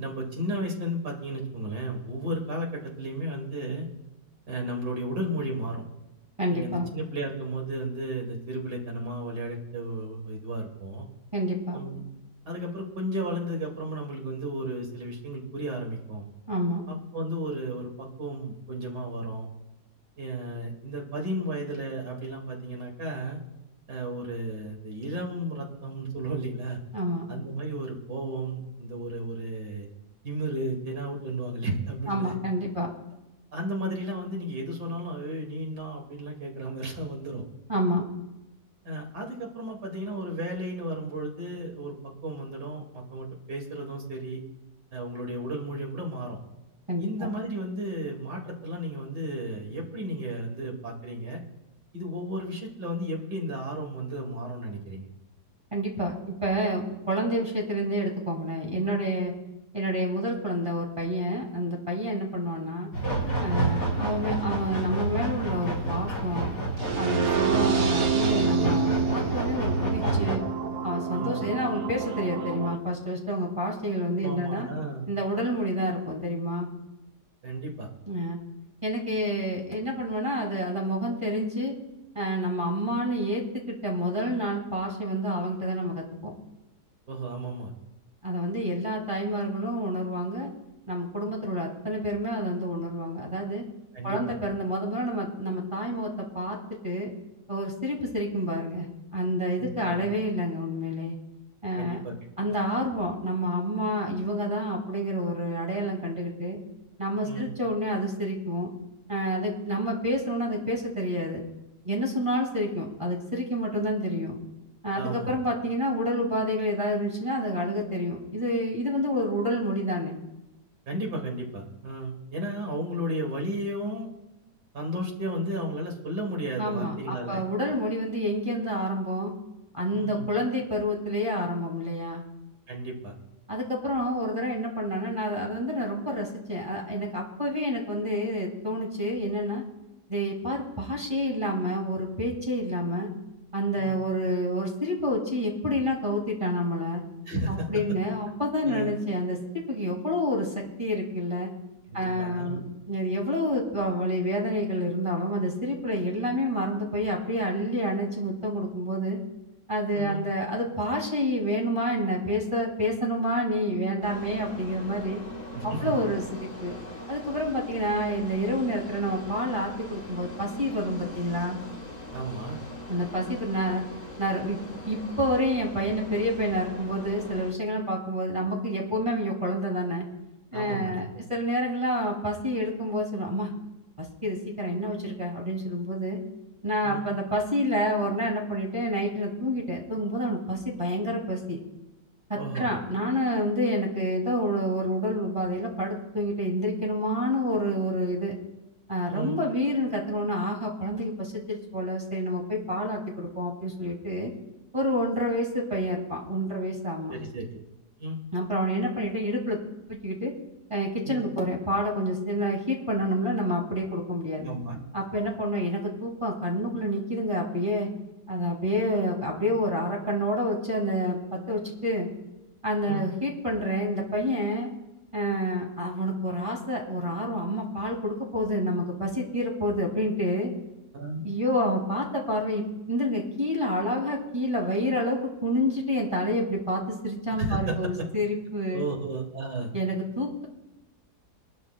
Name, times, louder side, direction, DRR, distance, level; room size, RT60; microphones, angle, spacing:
voice 1, 0.0-3.9 4.5-5.8 6.5-11.0 11.7-12.1 12.4-16.2 16.9-19.5 20.2-23.4 23.9-26.8 27.3-29.9 30.2-32.4 33.5-37.4 38.8-44.4 44.9-46.4 47.0-51.4 51.9-55.1 63.5-63.7 71.1-71.5 74.2-75.0 77.4-77.9 87.1-87.7 93.9-94.3 99.6-100.1 101.8-102.1 107.2-107.5 114.9-115.4 120.9-124.1 124.7-127.4 129.9-130.3 132.7-133.1 143.8-144.0 147.2-147.8 148.6-148.9 151.9-152.6 159.9-160.2 165.5-165.9 172.1-172.6 180.5-181.0 186.8-187.0 192.3-192.7 199.1-199.4 207.1-207.5 208.0-208.2 211.0-211.2 214.4-214.8 222.8-223.0 230.9-231.2 237.4-237.9 238.7-239.7, right 1 dB, 80° right, 0 dB, 2.8 m, -33 dB
voice 2, 6.4-6.9 11.3-11.8 16.5-16.8 26.9-27.3 32.1-32.9 37.7-38.0 46.9-47.3 55.7-56.1 56.4-59.3 59.7-62.9 63.4-66.5 66.9-70.5 70.8-74.7 75.1-76.7 78.1-78.4 78.8-81.7 82.2-86.3 88.2-90.5 90.9-93.6 94.0-96.6 96.8-97.1 97.5-98.9 99.1-101.2 101.6-102.0 102.4-106.6 107.0-108.7 109.1-111.4 111.8-114.4 114.8-120.2 126.6-129.3 129.7-132.2 133.5-139.6 140.1-143.1 143.5-147.0 147.5-151.5 151.9-159.2 159.7-165.2 165.6-166.8 167.1-171.6 172.9-173.8 174.2-174.6 174.9-180.0 180.5-181.0 181.3-183.5 184.0-186.2 186.6-191.6 192.3-198.4 198.9-204.3 204.7-207.1 208.3-209.6 209.9-210.3 210.7-214.5 214.9-217.9 218.3-222.1 222.6-224.7 225.1-230.5 231.2-238.9 239.7-240.4, equal, 20° right, -3 dB, 2.0 m, -28 dB
sound 1, 62.9-70.4, right 2 dB, 70° left, 5.7 m, -28 dB
sound 2, 66.8-72.8, right 6 dB, 65° right, 1.4 m, -28 dB
sound 3, 164.0-177.5, equal, 25° left, 1.1 m, -41 dB
23.0 x 12.0 x 2.2 m, 0.99 s
omnidirectional pair, 1.8 m